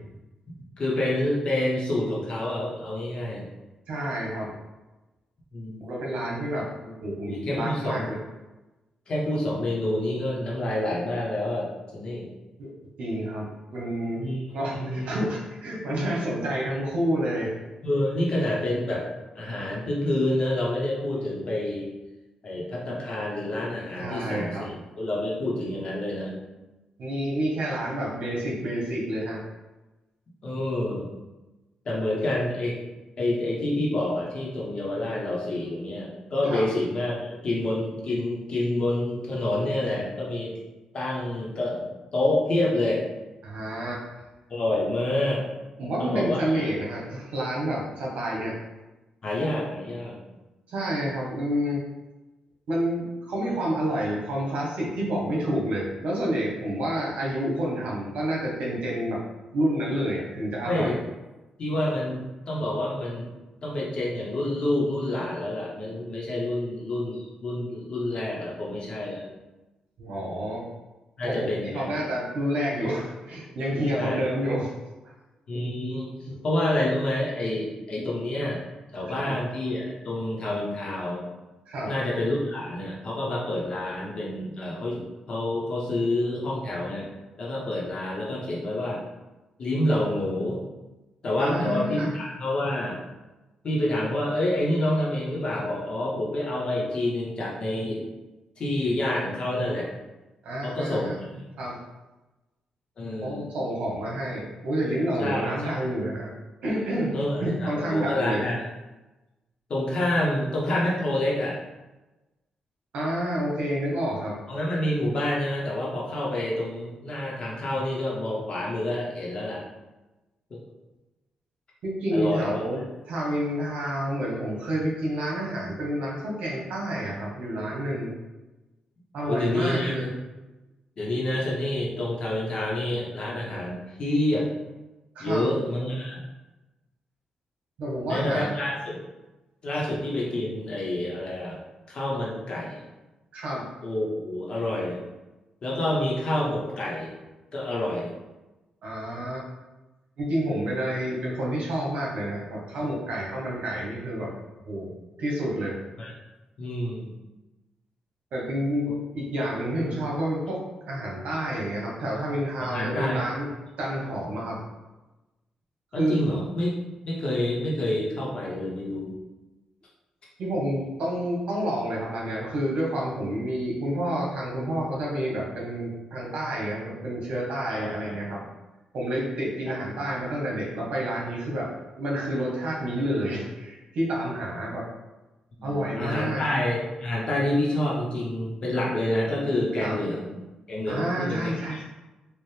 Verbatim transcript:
คือเป็นเป็นสูตรของเขาเอาเอาง่ายใช่ครับๆอืมแล้วเป็นร้านที่แบบโอ้โหนี่แค่พูรักดสองมากเลยแค่พูดสองเมนูนี้ก็น้ำลายไหลมากแล้วอ่ะเจนนี่จริงครับมันอืมลองมันน่าสนใจทั้งคู่เลยเออนี่ขนาดเป็นแบบอาหารพื้นๆนะเราไม่ได้พูดถึงไปไอ้ภัตตาคารหรือร้านอาหารใช่ที่ส่งครับเสียงเราไม่พูดถึงอย่างนั้นเลยนะนี่นี่แค่ร้านแบบเบสิกเบสิกเลยฮะเออ แต่เหมือนกันไอ้ไอ้ไอ้ที่พี่บอกอะที่ตรงเยาวราชเราสี่ตรงเนี้ยก็เบสิกครับมากนะกินบนกินกินบนถนนเนี่ยแหละก็มีตั้งก็โต๊ะเพียบเลยอ่าอร่อยมากผมว่ามันเป็นเสต้องบอกว่าน่ห์นะฮะร้านแบบสไตล์เนี้ย หายากหายากใช่ครับมันมันเขามีความอร่อยหรือความคลาสสิกที่บอกไม่ถูกเลยแล้วส่วนใหญ่ผมว่าอายุคนทำก็น่าจะเป็นเจนแบบรุ่นนั้นเลยอ่ะถึงจะอไม่ร่อยที่ว่ามันต้องบอกว่ามันต้องเป็นเจนอย่างรุ่นลูกรุ่นหลานแล้วล่ะไม่ไม่ใช่รุ่นรุ่นรุ่นรุ่นแรกละคงไม่ใช่ละอ๋อโหน่าจะเป็นอย่างนั้น พี่เขาน่าจะรุ่นแรกอยู่ยังเฮียคนเดิมอยู่อืมเพราะว่าอะไรรู้ไหมไอ้ไอ้ตรงเนี้ยแถวบ้านครับพี่อะตรงทาวน์อินทาวน์น่าจะครับเป็นลูกหลานเนี่ยเขาก็มาเปิดร้านเป็นเออเขาเขาเขาซื้อห้องแถวเนี่ยแล้วก็เปิดร้านแล้วก็เขียนไว้ว่าลิ้มเหล่าหมูแต่ว่าอ่แต่ว่าพี่าถามเขาว่าพี่ไปถามว่าเอ้ยไอ้นี่น้องทำเองหรือเปล่าบอกอ๋อผมไปเอามาอีกทีหนึ่งจากในที่ญาติของเขานั่นแหละอ่าเขาก็ส่งมาครับเอเขาอส่งของมาให้อุ้ยแต่ลิ้มเหล่าหใช่มูร้านใช่ดังอยู่นะฮะ เออลิ้ม เหค่อนข้างล่าหมูดังเลย ก็ร้านดัง ตรงข้ามตรงข้ามแมคโครเล็กอ่ะอ่าโอเคนึกออกครับตรงนั้นมันมีหมู่บ้านใช่ไหมแต่ว่าพอเข้าไปตรงหน้าทางเข้านี่ก็มองขวามือก็เห็นแล้วล่ะจริงอร่อยๆแถวทาวินทาวน์เหมือนผมเคยไปกินร้านอาหารเป็นร้านข้าวแกงใต้อะครับอยู่ร้านหนึ่งอร่อยโอ้เดี๋ยวนี้นะมากเลยเดี๋ยวนี้นะซันนี่ตรงทาวน์อินทาวน์นี่ร้านอาหารเพียบเยอะครับมากแต่ผมว่าแม้กระทั่งอาหารล่าสุดล่าสุดพี่ไปกินไอ้อะไรอ่ะข้าวมันไก่ครับโอ้โหอร่อยแล้วก็มีข้าวหมกไก่ก็อร่อยอ่าจริงๆผมเป็นอะไรเป็นคนที่ชอบมากเลยนะแบบข้าวหมกไก่ข้าวมันไก่นี่คือแบบโอ้โหที่สุดเลยอืมแต่จริงๆอีกอย่างหนึ่งที่ผมชอบก็เป็นพวกอาหารใต้อย่างเงี้ยครับแถวทาวินทาวน์จะเป็อาหารใต้ นร้านจันหอมอะครับคือ ก็จริงเหรอไม่ไม่เคยไม่เคยเข้าไปเลยไม่รู้ที่ผมต้องต้องลองเลยครับอันเนี้ยคือด้วยความผมมีคุณพ่อทางคุณพ่อเขาจะมีแบบเป็นทางใต้อย่างเงี้ยครับเป็นเชื้อใต้อะไรเงี้ยครับผมเลยติดกินอาหารใต้มาตั้งแต่เด็กแล้วไปร้านนี้คือแบบมันคือรสชาตินี้เลยที่ตามหาแบบอร่อยมาอาหารใต้กอาหารใต้ที่พี่ชอบจริงๆเป็นหลักเลยนะก็คือแกครับงเหลืองแกงเหลืออ่างที่มันใช่ใช่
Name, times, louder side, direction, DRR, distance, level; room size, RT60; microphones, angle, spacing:
voice 1, 0.8-3.4 5.5-5.8 6.9-7.0 7.3-8.1 9.1-12.3 14.2-15.2 17.8-19.0 19.3-21.9 22.4-26.4 30.4-31.1 31.8-32.8 33.2-40.6 40.9-43.0 44.5-45.5 46.0-46.7 49.2-50.2 60.6-61.0 61.6-63.3 63.6-69.3 71.2-71.9 73.9-74.2 75.5-76.1 76.4-78.6 78.9-81.3 81.8-87.1 87.4-89.0 89.6-90.6 91.2-93.0 93.6-98.0 98.6-99.9 100.6-101.4 103.0-103.5 105.2-105.9 107.1-108.6 109.7-111.6 114.5-119.6 120.5-120.6 122.1-122.6 129.2-130.1 131.0-134.5 135.2-136.2 138.1-139.0 139.6-141.6 141.9-142.8 143.8-145.0 145.6-147.1 147.5-148.1 156.0-156.1 156.6-157.1 158.9-159.0 162.7-163.2 165.9-166.7 167.0-169.2 177.7-178.2 185.6-190.3 190.7-191.5, left 1 dB, 45° left, -4 dB, 1.1 m, -28 dB
voice 2, 3.9-4.5 5.9-6.7 7.0-8.2 12.6-12.7 13.0-14.3 14.5-17.5 23.9-24.7 27.0-29.4 32.1-32.2 36.4-36.7 43.4-44.0 45.8-48.6 50.7-51.8 52.7-59.2 59.5-60.9 70.0-70.7 71.2-74.7 75.0-75.1 76.2-76.4 79.0-79.4 81.7-81.9 91.4-92.1 100.4-101.2 101.6-101.8 103.2-106.3 106.6-108.4 112.9-114.4 121.8-128.1 129.1-130.1 135.1-135.5 137.8-138.5 143.3-143.6 148.8-149.5 150.2-154.3 154.7-154.9 155.2-155.8 158.3-160.6 160.9-163.5 163.8-164.6 166.0-166.2 170.4-178.4 178.9-181.7 182.0-184.8 185.6-186.4 189.8-190.0 190.9-191.8, right 1 dB, 75° right, -3 dB, 1.1 m, -29 dB
4.6 x 2.4 x 3.3 m, 1.1 s
cardioid pair, 130°, 2 cm